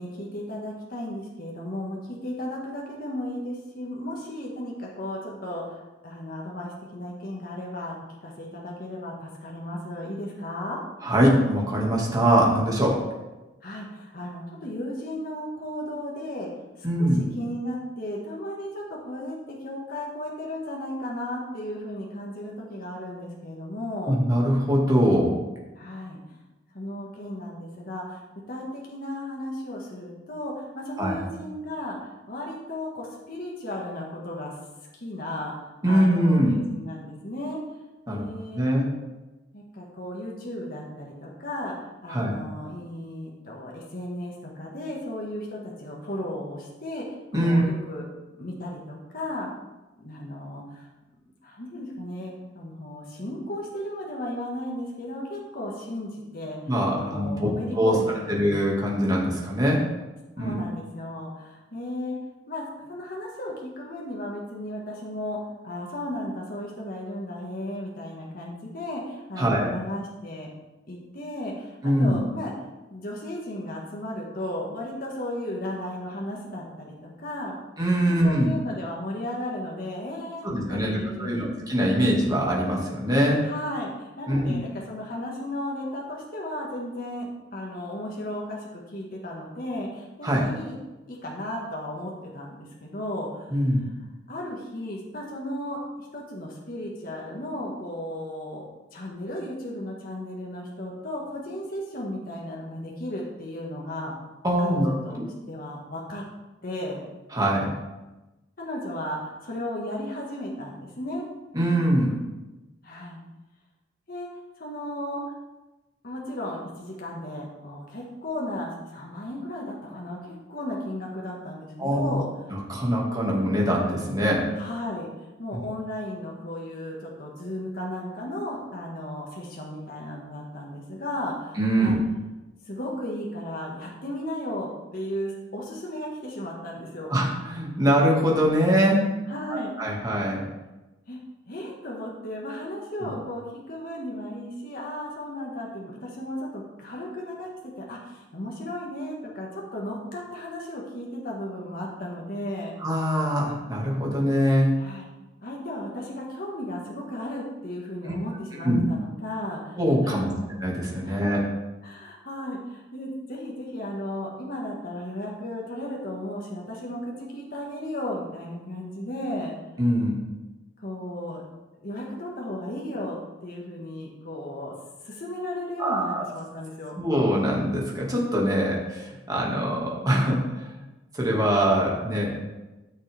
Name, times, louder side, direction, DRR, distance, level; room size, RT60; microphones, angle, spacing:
voice 1, 0.0-8.0 8.2-10.8 13.6-16.5 16.8-24.2 25.7-26.2 26.7-28.2 28.5-32.0 32.3-34.5 35.0-35.5 35.8-37.6 38.1-38.7 39.5-41.7 42.0-47.0 47.3-48.0 48.4-49.5 50.0-50.9 51.4-56.6 56.9-58.3 60.4-62.2 62.5-65.4 65.6-70.5 70.9-72.5 72.9-77.5 78.1-81.5 83.4-90.7 91.1-93.6 94.3-95.8 96.1-98.7 98.9-104.1 104.6-106.2 106.6-107.0 108.6-111.2 112.8-113.2 114.1-114.3 114.6-115.2 116.0-122.3 124.5-132.0 132.6-137.1 139.3-139.7 141.1-141.2 141.5-147.5 147.8-152.7 154.8-155.1 155.4-159.8 160.0-160.4 161.0-161.4 161.8-169.5 170.8-171.4 171.8-174.7 175.0-176.9, left 1 dB, 50° left, -2 dB, 1.7 m, -35 dB
voice 2, 11.0-13.1 16.8-17.2 24.1-25.4 31.0-31.2 35.8-36.6 38.1-38.2 38.5-38.9 42.1-42.4 47.3-47.6 56.7-58.0 58.3-59.9 60.4-60.5 69.4-69.7 71.8-72.2 77.8-78.5 80.4-83.4 84.3-84.4 90.2-90.4 93.5-93.9 104.4-104.9 107.3-107.7 111.5-112.1 121.8-122.1 122.5-124.5 131.6-132.0 137.1-139.1 139.5-140.4 143.0-143.1 152.8-154.7 158.6-158.8 159.8-160.3 160.6-161.4 169.8-170.2 175.8-176.2 177.0-180.7 181.1-182.4, equal, 20° right, -3 dB, 2.1 m, -23 dB
13.5 x 6.4 x 3.6 m, 1.1 s
head